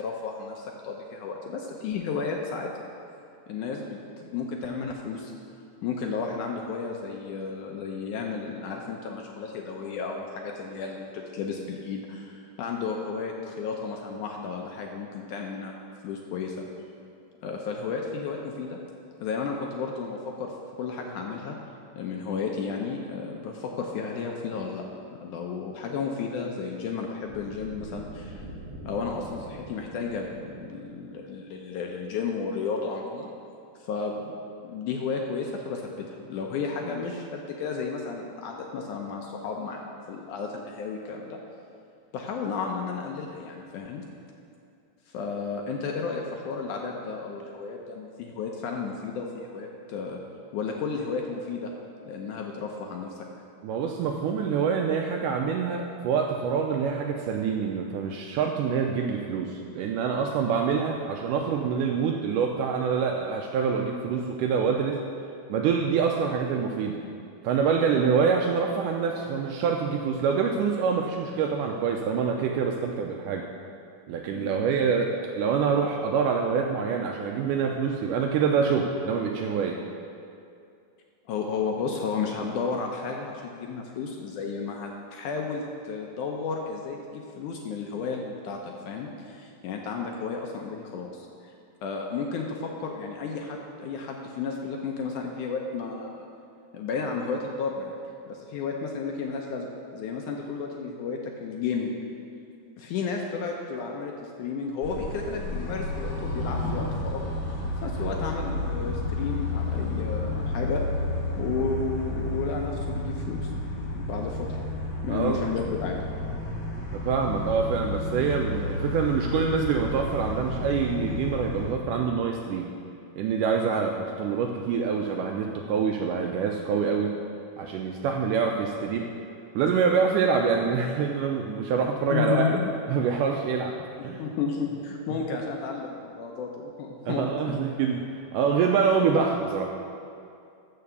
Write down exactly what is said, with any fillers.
ترفه نفسك تقضي فيها وقت. بس في هوايات ساعات الناس بت- ممكن تعمل منها فلوس. ممكن لو واحد عنده هواية زي زي يعمل، عارف انت، مشغولات يدوية او الحاجات اللي هي اللي بتتلبس بالايد، عنده هواية خياطة مثلا واحدة ولا حاجة ممكن تعمل منها فلوس كويسة. آه، فالهوايات في هوايات مفيدة. زي ما انا كنت برضه بفكر في كل حاجة هعملها من هواياتي، يعني آه، بفكر فيها هل هي مفيدة ولا لا. لو حاجة مفيدة زي الجيم، انا بحب الجيم مثلا، او انا اصلا صحتي محتاجة لل- للجيم والرياضة عموما، فدي هواية كويسة فبثبتها. لو هي حاجة مش قد كده زي مثلا قعدات مثلا مع الصحاب، مع في القعدات القهاوي الكلام ده، بحاول نوعا ما ان انا اقللها، يعني فاهم. فانت ايه رايك في حوار العادات ده او الهوايات ده، ان في هوايات فعلا مفيده وفي هوايات آه، ولا كل الهوايات مفيده لانها بترفه عن نفسك؟ ما هو بص، مفهوم الهواية إن هي حاجة أعملها في وقت فراغ، اللي هي حاجة تسليني، فمش شرط إن هي تجيب لي فلوس، لأن أنا أصلا بعملها عشان أخرج من المود اللي هو بتاع أنا لا هشتغل وأجيب فلوس وكده وأدرس. ما دول دي أصلا الحاجات المفيدة. فأنا بلجأ للهواية عشان أرفع عن نفسي، فمش شرط تجيب فلوس. لو جابت فلوس أه مفيش مشكلة طبعا، كويس طالما أنا كده كده بستمتع بالحاجة. لكن لو هي لو أنا هروح أدور على هوايات معينة عشان أجيب منها فلوس، يبقى أنا كده ده شغل، ده ما بقتش هواية. هو هو بص، هو مش هتدور على حاجه عشان تجيب منها فلوس زي ما هتحاول تدور ازاي تجيب فلوس من الهوايه اللي بتاعتك، فاهم. يعني انت عندك هوايه اصلا اوريدي خلاص. آه، ممكن تفكر، يعني اي حد اي حد في ناس يقول لك ممكن مثلا في هوايات ما بعيدا عن هوايات الضرب يعني، بس في هوايات مثلا يقول لك هي ملهاش لازمه، زي مثلا انت بتقول دلوقتي هوايتك الجيمنج. في ناس طلعت عملت ستريمنج، هو بي- كده كده بيمارس هوايته وبيلعب في وقت فراغه، في نفس الوقت عمل ستريم على اي حاجه و- ولقى نفسه بيجيب فلوس بعد فتره من اه المشاهدات بتاعته. فاهمك، اه فعلا. بس هي الفكره ان مش كل الناس بيبقى متوفر عندها، مش اي جيمر هيبقى متوفر عنده ان هو يستريم، ان دي عايزه متطلبات كتير قوي، شبه النت قوي، شبه الجهاز قوي قوي عشان يستحمل يعرف يستريم. ولازم يبقى بيعرف يلعب يعني. مش هروح اتفرج على واحد ما بيعرفش يلعب. ممكن عشان اتعلم غلطاته. اه ممكن. لكن اه غير بقى لو هو بيضحي بصراحه.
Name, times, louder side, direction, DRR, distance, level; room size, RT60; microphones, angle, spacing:
voice 1, 0.0-2.7 3.5-5.3 5.8-15.7 16.0-16.7 17.4-18.8 19.2-20.5 20.8-21.6 22.0-24.8 25.2-28.4 28.9-33.3 33.8-34.3 34.6-39.8 40.1-41.4 42.1-44.0 45.1-50.2 50.5-51.7 52.1-53.1 74.3-74.5 81.3-91.5 91.8-96.1 96.7-98.0 98.3-99.7 99.9-102.0 102.8-107.3 107.8-110.8 111.4-113.5 113.9-114.4 115.0-116.0 132.1-132.7 134.2-137.6, left 5 dB, 75° left, 1 dB, 1.9 m, -32 dB
sound 1, 27.3-32.2, right 1 dB, 35° right, 1.4 m, -44 dB
voice 2, 53.6-65.0 65.5-67.0 67.4-73.5 74.1-79.8 115.1-115.4 116.9-122.7 123.2-127.1 127.6-129.1 129.6-132.6 132.9-133.8 134.0-134.2 137.1-138.0 138.3-139.7, right 6 dB, 80° right, 2 dB, 1.9 m, -26 dB
sound 2, 104.8-121.7, left 2 dB, 55° left, 2.2 m, -31 dB
13.5 x 4.8 x 6.8 m, 2.5 s
omnidirectional pair, 4.2 m